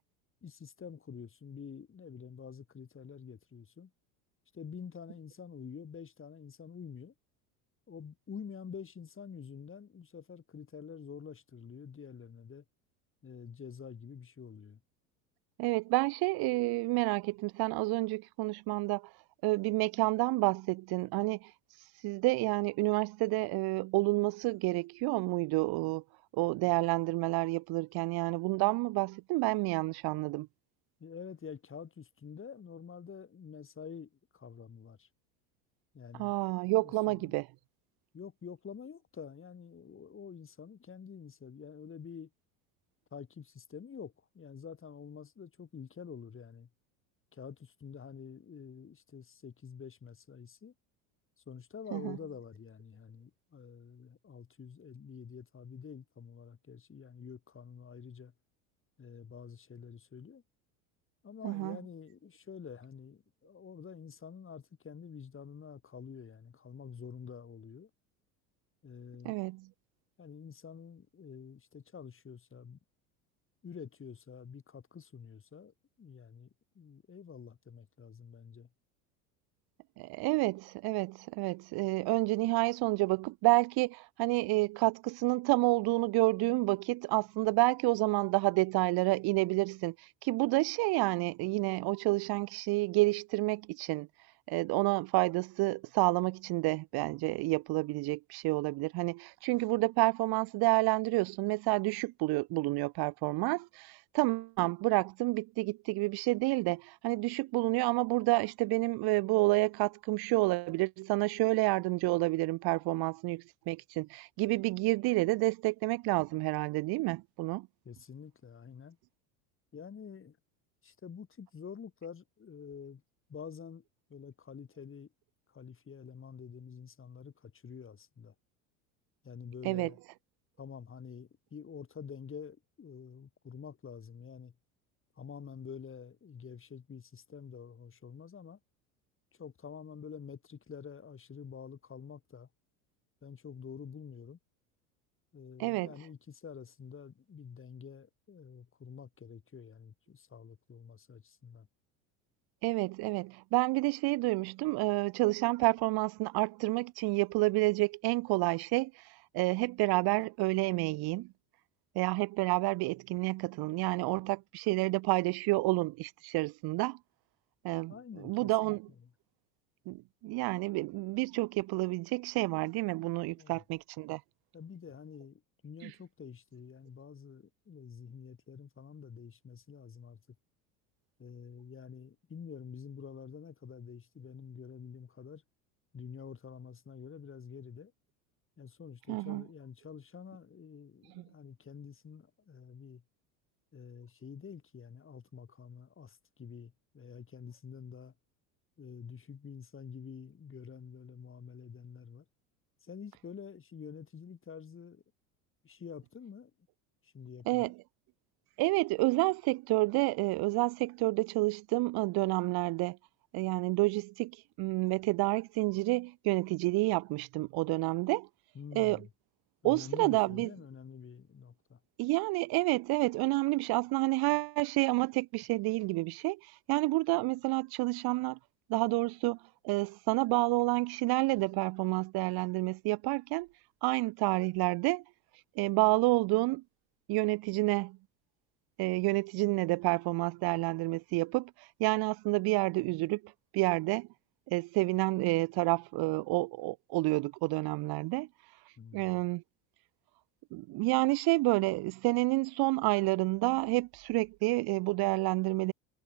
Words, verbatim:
Bir sistem kuruyorsun, bir ne bileyim bazı kriterler getiriyorsun. İşte bin tane insan uyuyor, beş tane insan uymuyor. O uymayan beş insan yüzünden bu sefer kriterler zorlaştırılıyor. Diğerlerine de e, ceza gibi bir şey oluyor. Evet, ben şey e, merak ettim. Sen az önceki konuşmanda e, bir mekandan bahsettin. Hani sizde yani üniversitede e, olunması gerekiyor muydu o, o değerlendirmeler yapılırken? Yani bundan mı bahsettin? Ben mi yanlış anladım? Evet ya, kağıt üstünde normalde mesai kavramı var. Yani Aa, yoklama mesela gibi. yok, yoklama yok da yani o, o insanın kendi inisiyatif, yani öyle bir takip sistemi yok. Yani zaten olması da çok ilkel olur yani. Kağıt üstünde hani e, işte sekiz beş mesaisi sonuçta Hı var, hı. orada da var yani yani e, altı yüz elli yediye tabi değil tam olarak gerçi, yani YÖK kanunu ayrıca e, bazı şeyleri söylüyor. Hı Ama hı. yani şöyle hani orada insanın artık kendi vicdanına kalıyor, yani kalmak zorunda oluyor. E, Evet. Yani insanın e, işte çalışıyorsa, üretiyorsa, bir katkı sunuyorsa yani e, eyvallah demek lazım bence. Evet, evet, evet. Eee, önce nihai sonuca bakıp belki hani eee, katkısının tam olduğunu gördüğüm vakit aslında belki o zaman daha detaylara inebilirsin. Ki bu da şey yani yine o çalışan kişiyi geliştirmek için, eee, ona faydası sağlamak için de bence yapılabilecek bir şey olabilir. Hani çünkü burada performansı değerlendiriyorsun. Mesela düşük buluyor, bulunuyor performans. Tamam, bıraktım, bitti gitti gibi bir şey değil de hani düşük bulunuyor ama burada işte benim e, bu olaya katkım şu olabilir, sana şöyle yardımcı olabilirim performansını yükseltmek için gibi bir girdiyle de desteklemek lazım herhalde değil mi bunu? Kesinlikle aynen. Yani işte bu tip zorluklar e, bazen böyle kaliteli, kalifiye eleman dediğimiz insanları kaçırıyor aslında. Yani böyle Evet, tamam hani bir orta denge e, kurmak lazım. Yani tamamen böyle gevşek bir sistem de hoş olmaz ama çok tamamen böyle metriklere aşırı bağlı kalmak da ben çok doğru bulmuyorum. E, Yani evet. ikisi arasında bir denge e, kurmak gerekiyor yani sağlıklı olması açısından. Evet, evet. Ben bir de şeyi duymuştum. eee, Çalışan performansını arttırmak için yapılabilecek en kolay şey eee, hep beraber öğle yemeği yiyin veya hep beraber bir etkinliğe katılın. Yani ortak bir şeyleri de paylaşıyor olun iş dışarısında. Eee, Aynen, Bu da on, kesinlikle. yani bir- birçok yapılabilecek şey var değil mi bunu Evet. yükseltmek için de? Ya bir de hani dünya çok değişti. Yani bazı böyle zihniyetlerin falan da değişmesi lazım artık. Ee, Yani bilmiyorum bizim buralarda ne kadar değişti. Benim görebildiğim kadar dünya ortalamasına göre biraz geride. Yani Hı sonuçta hı. çalı- yani çalışana e, hani kendisinin e, bir e, şeyi değil ki, yani alt makamı ast gibi veya kendisinden daha e, düşük bir insan gibi gören, böyle muamele edenler var. Sen hiç böyle şey, yöneticilik tarzı bir şey yaptın mı şimdiye kadar? Ee, Evet, özel sektörde e, özel sektörde çalıştığım e, dönemlerde e, yani lojistik m, ve tedarik zinciri yöneticiliği yapmıştım o dönemde. E, Hmm. O Önemli bir sırada şey biz değil mi? Önemli bir nokta. yani evet evet önemli bir şey. Aslında hani her şey ama tek bir şey değil gibi bir şey. Yani burada mesela çalışanlar daha doğrusu e, sana bağlı olan kişilerle de performans değerlendirmesi yaparken aynı tarihlerde e, bağlı olduğun yöneticine e, yöneticinle de performans değerlendirmesi yapıp yani aslında bir yerde üzülüp bir yerde e, sevinen e, taraf e, o, o- oluyorduk o dönemlerde. Hmm. E, Yani şey böyle senenin son aylarında hep sürekli e, bu değerlendirmeleri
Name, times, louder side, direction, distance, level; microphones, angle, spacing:
voice 1, 0.4-3.9 4.5-7.1 7.9-12.6 13.2-14.8 31.0-35.1 35.9-36.4 36.8-37.4 38.1-42.3 43.1-46.7 47.3-50.7 51.5-58.3 59.0-60.4 61.2-67.9 68.8-69.3 70.2-72.8 73.6-76.5 76.7-78.7 117.8-119.0 119.7-120.4 120.8-123.0 123.3-123.8 124.1-125.1 125.5-128.3 129.2-130.0 130.6-134.5 135.2-138.6 139.4-142.5 143.2-144.4 145.3-151.7 167.9-169.1 173.3-173.6 174.5-180.2 181.2-185.4 185.9-187.9 188.6-193.0 193.7-198.1 198.8-202.2 202.8-205.0 205.6-206.5 207.0-207.7 218.5-219.1 219.6-221.8 248.8-249.2, left 7 dB, 25° left, 4.1 m, -48 dB
voice 2, 15.6-19.1 19.4-21.5 22.0-26.0 26.3-30.5 36.2-37.5 51.9-52.2 61.4-61.8 69.2-69.7 80.0-89.9 90.2-94.1 94.5-117.7 129.6-129.9 145.6-145.9 152.6-158.9 159.3-161.3 161.9-167.0 167.6-167.9 168.2-168.8 169.9-174.2 175.8-175.9 189.1-189.4 191.2-191.3 207.5-207.7 208.6-213.0 213.3-218.3 218.7-219.0 219.6-220.5 222.0-226.4 226.7-228.4 228.7-229.4 229.6-233.5 233.8-235.0 235.6-236.6 237.1-238.0 238.8-241.5 241.8-243.2 243.5-244.1 244.5-248.3 248.9-249.4 250.5-255.7, right 22 dB, 55° right, 1.1 m, -29 dB
supercardioid pair, 95°, 45 cm